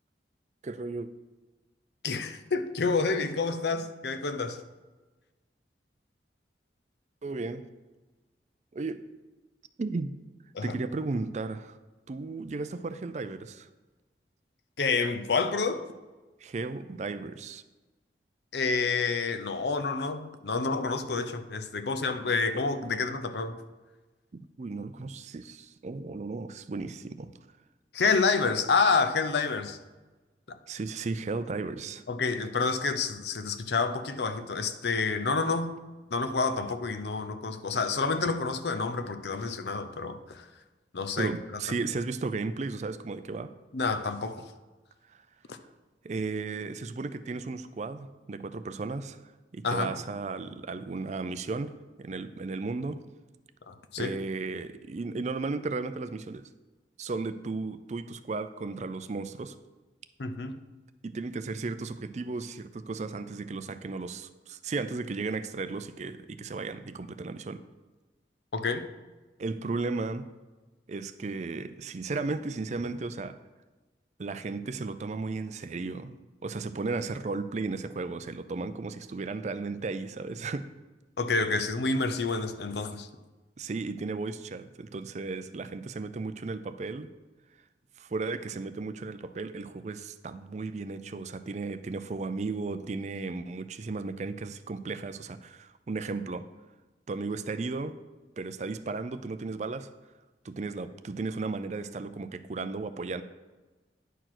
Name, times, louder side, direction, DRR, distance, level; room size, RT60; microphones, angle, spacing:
voice 1, 0.6-1.1 7.2-7.6 8.7-9.0 9.8-10.1 10.6-11.8 12.1-13.7 16.4-17.6 24.6-27.3 30.7-32.0 41.2-43.5 45.1-45.2 46.0-49.2 49.5-51.7 52.0-53.0 54.0-56.5 57.0-59.6 61.0-67.6 69.4-70.3 70.9-73.4 74.2-80.7 83.6-87.1 88.0-96.4 97.1-98.0 98.4-99.9 100.4-103.2, right 3 dB, 40° right, 12 dB, 0.4 m, -35 dB
voice 2, 2.0-4.6 10.5-10.7 14.8-15.8 18.5-23.6 27.9-29.8 30.5-30.6 32.1-35.8 36.1-40.5 40.9-41.3 43.7-44.4 45.5-45.6 49.6-50.0 53.7-54.2 60.2-60.6 68.5-68.9 81.2-83.1, left 4 dB, 70° left, 9 dB, 0.7 m, -28 dB
10.0 x 4.7 x 5.9 m, 1.2 s
head